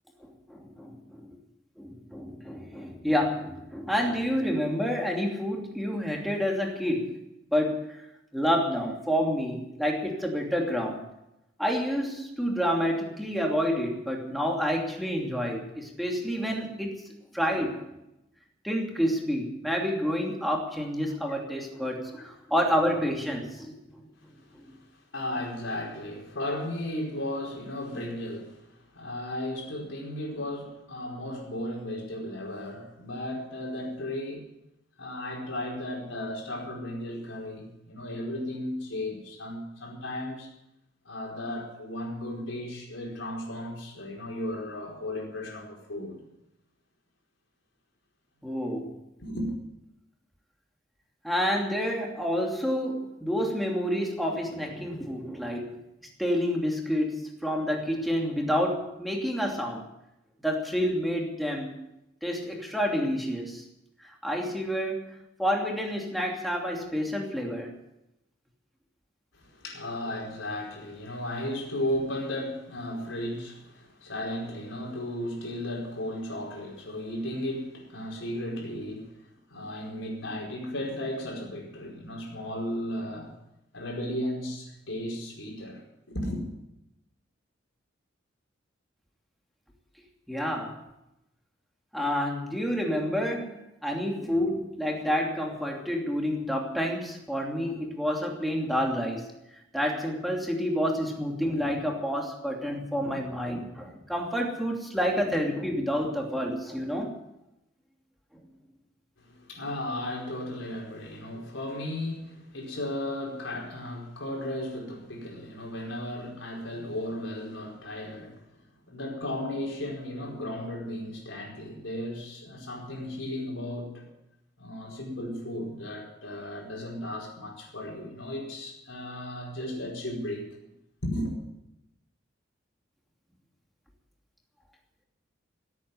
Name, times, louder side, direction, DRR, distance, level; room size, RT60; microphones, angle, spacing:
voice 1, 0.5-1.2 1.8-7.2 7.5-8.0 8.3-11.0 11.6-17.0 17.3-17.8 18.6-23.7 48.4-48.9 51.2-55.8 56.2-59.8 60.4-61.8 62.2-63.6 64.2-67.7 90.3-90.8 91.9-99.2 99.7-107.1, equal, ahead, 0 dB, 2.8 m, -29 dB
voice 2, 25.1-34.5 35.0-40.5 41.0-46.2 48.6-48.7 49.2-49.5 69.3-79.1 79.5-83.3 83.7-85.8 86.1-86.4 109.2-118.4 118.9-124.0 124.6-130.5 131.0-131.3, left 1 dB, 80° left, -1 dB, 4.9 m, -35 dB
17.0 x 8.9 x 9.5 m, 0.87 s
head